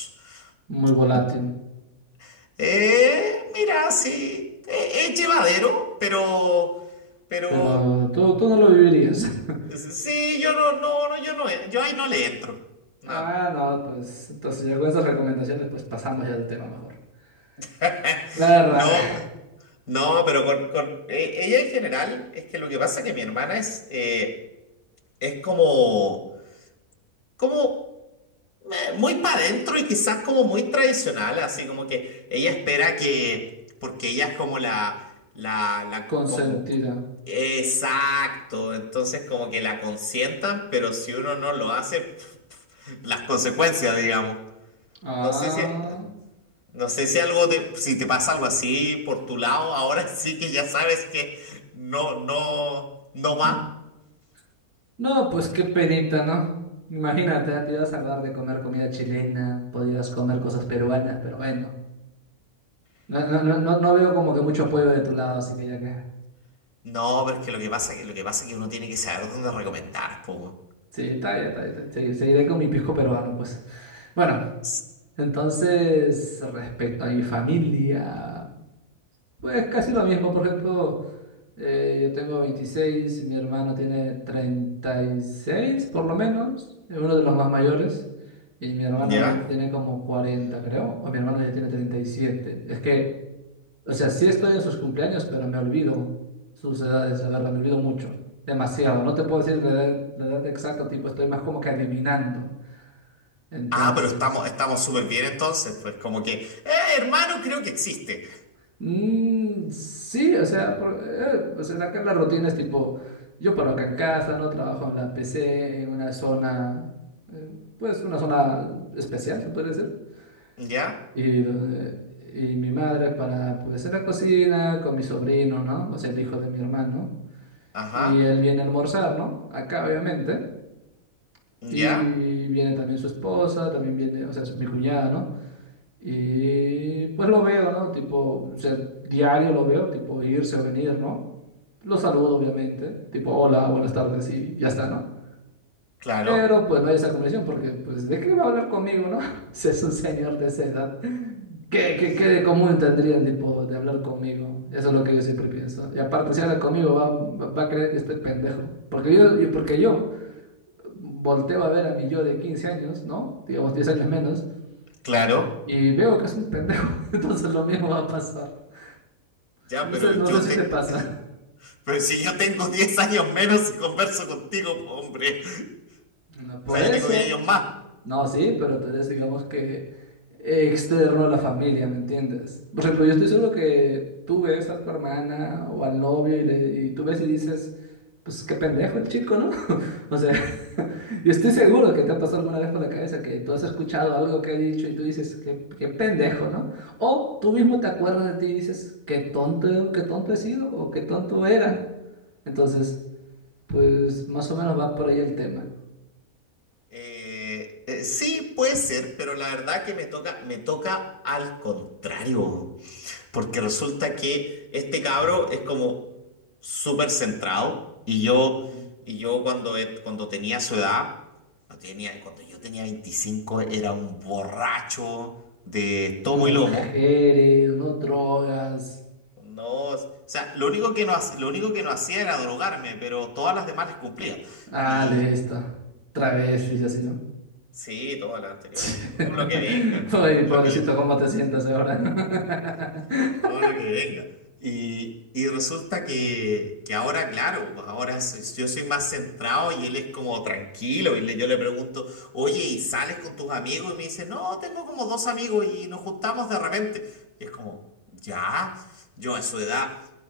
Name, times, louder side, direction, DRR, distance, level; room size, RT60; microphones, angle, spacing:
voice 1, 0.0-0.5 2.2-6.8 7.3-7.8 9.7-12.6 13.0-13.3 17.6-19.2 19.9-24.4 25.2-26.2 27.4-27.8 28.6-33.5 33.8-36.6 37.3-42.3 42.8-44.4 45.2-46.0 46.7-53.7 66.8-70.5 74.7-74.8 89.0-89.4 103.7-108.4 120.6-121.0 127.7-128.2 131.6-132.0 146.0-146.4 165.0-165.5 169.7-170.6 170.9-171.0 171.6-175.7 176.7-177.7 206.9-216.0 216.6-218.7 219.1-221.2 221.7-225.3 225.7-226.9 229.4-235.2 236.6-236.8 237.8-238.9 239.2-240.0 240.6-240.8 243.4-244.3 244.6-257.8 258.2-258.8 259.2-260.0, left 3 dB, 75° left, 6 dB, 2.5 m, -25 dB
voice 2, 0.7-1.5 7.5-9.6 13.1-16.9 18.4-19.2 36.1-37.0 45.0-46.1 53.4-53.5 55.0-56.5 56.9-61.7 63.1-66.0 70.9-74.5 75.2-78.5 79.4-81.0 81.6-86.5 86.9-88.0 88.6-93.1 93.9-96.2 96.6-98.1 98.5-102.5 103.5-104.2 108.8-113.1 113.4-116.9 117.3-119.9 121.2-121.9 122.2-127.1 127.9-130.4 131.7-135.3 136.0-141.2 141.8-145.0 146.3-160.1 160.8-164.4 165.7-168.5 168.7-168.9 169.8-171.1 176.4-177.5 178.1-179.8 180.4-184.0 184.3-187.7 188.3-201.8 202.5-202.9 203.7-205.6 226.3-229.0 234.7-235.7 236.1-237.2 238.7-243.7, equal, 85° right, -2 dB, 5.7 m, -23 dB
23.0 x 21.0 x 2.4 m, 0.95 s
omnidirectional pair, 1.5 m